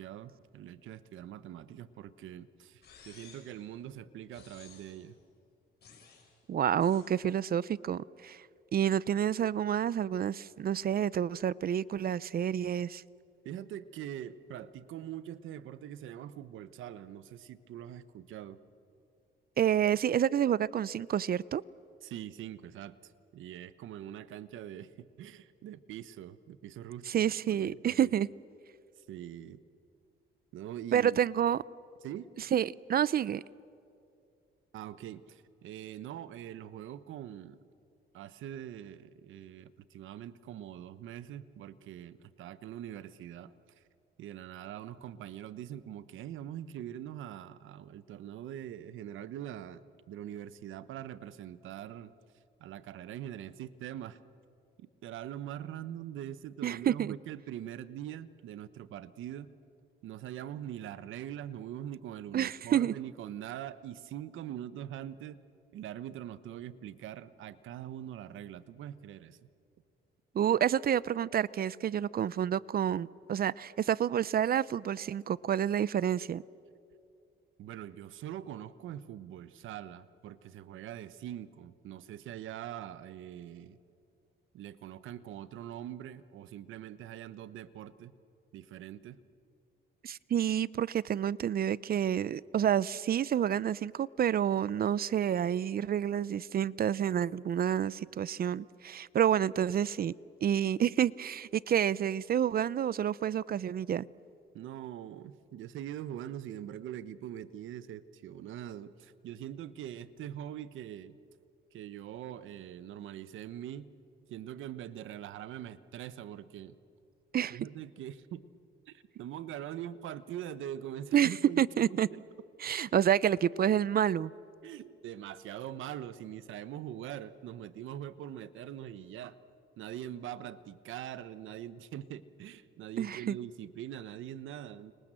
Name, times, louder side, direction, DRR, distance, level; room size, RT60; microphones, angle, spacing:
voice 1, 0.0-5.2 13.4-18.6 22.0-27.2 27.5-28.1 29.0-29.6 30.5-31.2 32.0-32.3 34.7-37.6 38.1-43.8 44.2-52.1 52.6-54.2 54.8-59.5 60.0-65.4 65.7-69.4 77.6-83.8 84.5-88.1 88.5-89.2 104.5-111.2 111.7-113.9 114.3-116.7 117.5-118.5 118.9-122.2 124.6-129.4 129.8-134.9, right 11 dB, 80° right, 15 dB, 1.1 m, -43 dB
sound 1, 2.8-3.6 4.3-5.1 5.8-6.3 6.8-7.2, left 6 dB, 55° left, 6.3 m, -56 dB
voice 2, 6.5-8.5 8.7-13.0 19.6-21.6 27.1-28.3 30.9-31.6 32.4-33.4 56.6-57.1 62.3-62.9 70.3-76.4 90.0-100.1 100.4-104.1 117.3-117.6 121.1-122.1 122.6-124.3 133.0-133.4, right 9 dB, 50° right, 22 dB, 0.6 m, -29 dB
29.5 x 26.5 x 7.6 m, 2.5 s
cardioid pair, 90°, 20 cm